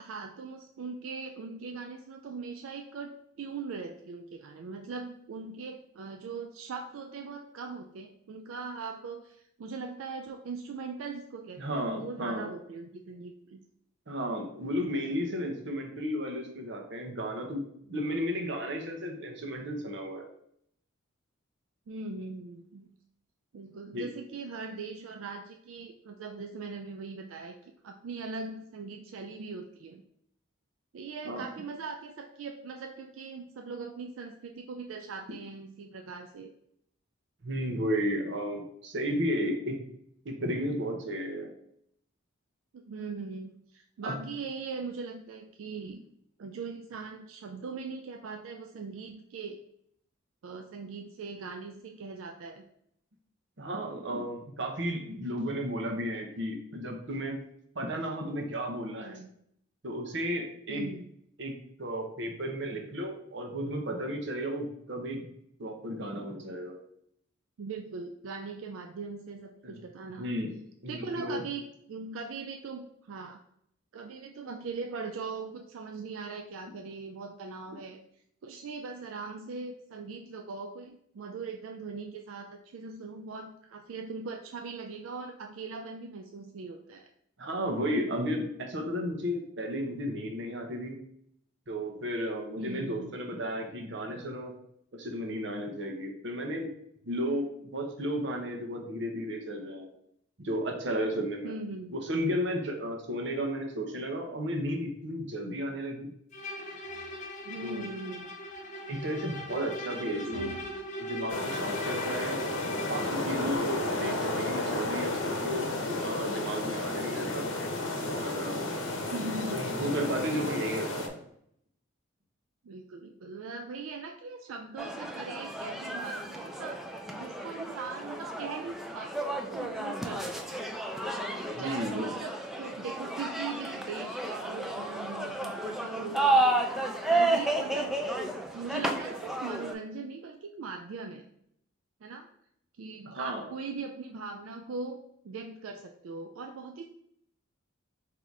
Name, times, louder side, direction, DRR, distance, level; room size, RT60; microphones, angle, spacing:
voice 1, 0.0-13.6 21.9-22.9 23.5-27.6 27.8-30.0 30.9-36.5 42.7-46.0 46.4-49.6 50.4-52.6 59.0-59.3 60.7-61.1 67.6-70.4 70.9-73.4 73.9-78.0 78.4-87.1 92.6-93.1 101.4-102.0 107.4-108.3 110.1-110.6 113.9-114.3 119.1-119.7 122.6-126.8 127.1-130.7 131.6-136.8 137.1-141.2 142.0-142.3 142.8-146.8, right 4 dB, 85° right, 4 dB, 0.4 m, -40 dB
voice 2, 11.6-12.5 14.1-20.2 23.9-24.1 31.2-31.5 37.4-39.8 40.2-41.5 44.0-44.2 53.6-57.4 57.7-59.2 59.8-60.8 61.4-61.5 61.8-65.2 65.6-66.8 69.6-69.8 70.2-70.5 70.8-71.4 87.4-91.0 91.7-94.5 94.9-96.7 97.0-99.9 100.4-101.5 101.9-106.1 107.6-107.9 108.9-110.5 111.0-112.4 112.8-117.5 118.1-118.7 119.5-121.0 131.5-132.1 143.1-143.4, equal, 60° right, 2 dB, 0.9 m, -33 dB
Bowed string instrument, 106.3-113.3, left 1 dB, 35° left, 0.7 m, -39 dB
sound 1, 111.3-121.1, left 2 dB, 65° left, 0.8 m, -32 dB
sound 2, 124.8-139.7, right 2 dB, ahead, 0.3 m, -32 dB
4.0 x 2.8 x 4.6 m, 0.71 s
head